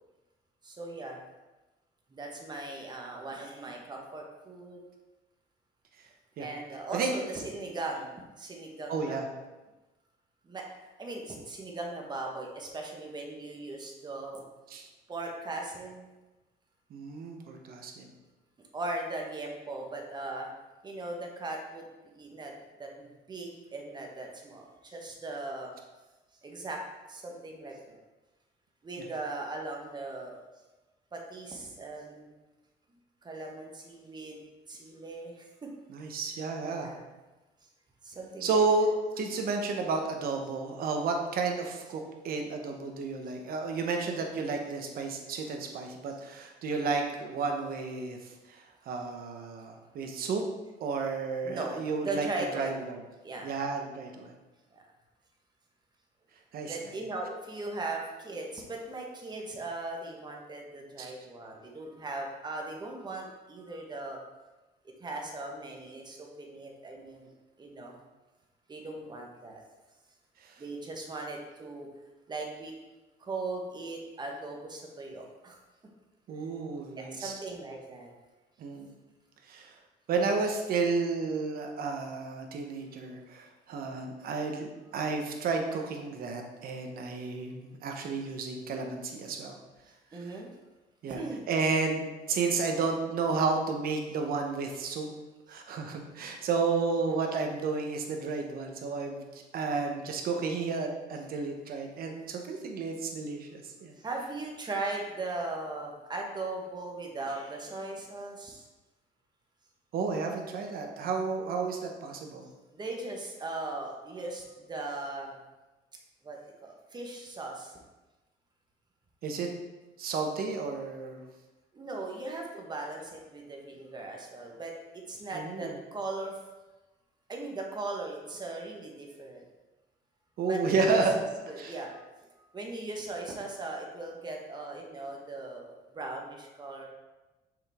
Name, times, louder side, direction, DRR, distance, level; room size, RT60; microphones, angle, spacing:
voice 1, 0.6-1.2 2.1-4.8 6.4-9.2 10.4-10.6 11.0-14.4 15.1-16.1 18.7-20.5 20.8-22.5 22.8-25.8 26.4-26.8 27.1-28.0 28.8-30.4 31.1-32.3 33.2-34.4 34.7-35.7 36.7-37.1 38.0-38.6 43.2-43.3 51.4-52.9 53.2-53.5 54.7-54.8 56.7-64.3 65.0-67.3 67.6-68.0 68.7-69.6 70.6-71.9 72.3-72.7 73.2-75.6 76.5-76.6 77.0-78.1 90.1-90.5 91.0-91.4 104.0-108.6 112.7-115.4 116.2-117.8 121.7-124.7 125.1-126.4 127.3-129.4 130.5-130.6 130.9-131.0 131.5-132.0 132.5-136.9, right 2 dB, 25° right, 0 dB, 1.3 m, -39 dB
voice 2, 8.9-9.2 14.7-14.9 16.9-18.1 35.9-36.9 38.4-48.2 48.5-50.4 50.8-52.3 52.5-53.0 53.4-54.3 56.5-56.8 76.3-77.3 78.6-78.9 79.5-79.7 80.1-89.5 91.0-91.2 91.5-95.1 95.5-99.3 99.5-103.9 109.9-112.5 119.2-119.5 120.0-121.2 125.3-125.8 130.4-131.2 131.6-131.7, right 4 dB, 60° right, 3 dB, 1.1 m, -31 dB
6.3 x 5.2 x 3.6 m, 1.1 s
cardioid pair, 110°, 17 cm